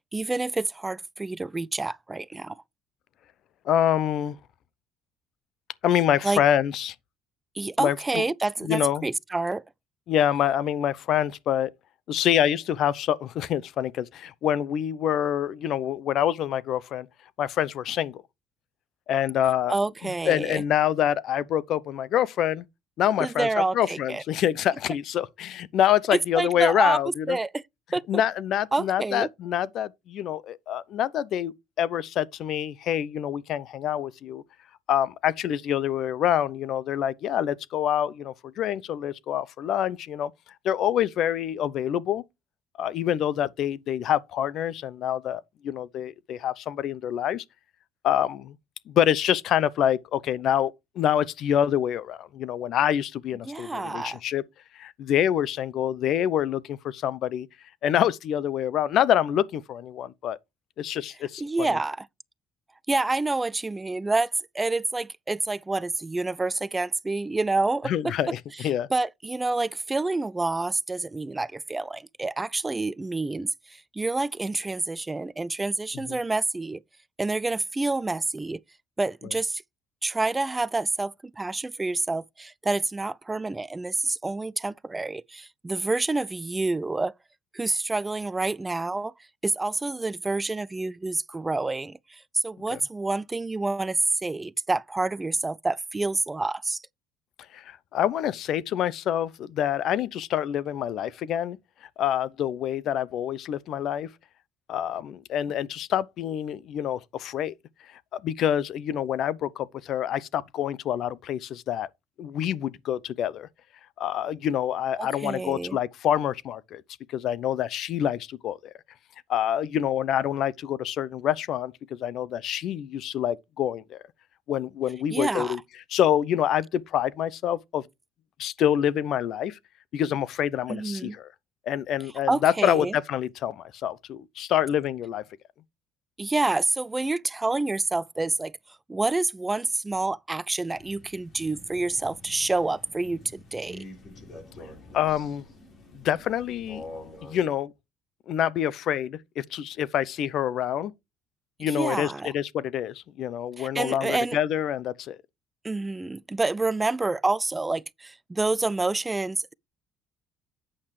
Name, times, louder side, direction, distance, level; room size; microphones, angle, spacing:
voice 1, 0.1-2.6 6.2-6.4 7.6-9.6 19.7-20.6 23.2-24.2 26.1-27.0 27.3-27.6 27.9-28.0 28.7-29.3 53.5-54.2 61.4-62.1 62.9-68.1 68.9-76.8 77.2-78.6 79.0-79.6 80.0-87.1 87.5-89.1 89.4-96.8 115.0-115.8 125.1-125.6 130.7-131.2 132.3-132.9 136.2-138.5 138.9-143.8 151.6-152.3 153.6-154.4 155.6-159.5, right 2 dB, 20° right, 0.4 m, -28 dB
voice 2, 3.7-4.4 5.8-6.9 7.8-8.2 8.6-9.1 10.1-11.7 12.1-17.1 17.4-18.2 19.1-19.8 20.0-22.6 23.0-27.4 28.1-34.4 34.9-40.3 40.6-42.2 42.8-47.4 48.0-48.6 48.9-54.4 54.7-57.5 57.8-60.4 60.8-61.8 67.8-68.9 76.1-76.2 92.7-92.8 97.5-101.6 102.0-104.1 104.7-107.5 108.1-111.9 112.2-113.5 114.0-116.8 117.1-118.6 119.3-124.0 124.5-125.6 125.9-127.8 128.4-129.6 129.9-131.3 131.7-135.2 144.9-145.4 145.9-146.8 147.2-147.7 148.3-150.9 151.6-155.2, left 10 dB, 65° left, 0.6 m, -26 dB
Crow, 140.7-147.4, left 1 dB, 45° left, 4.5 m, -46 dB
8.7 x 7.3 x 3.2 m
supercardioid pair, 75°, 0 cm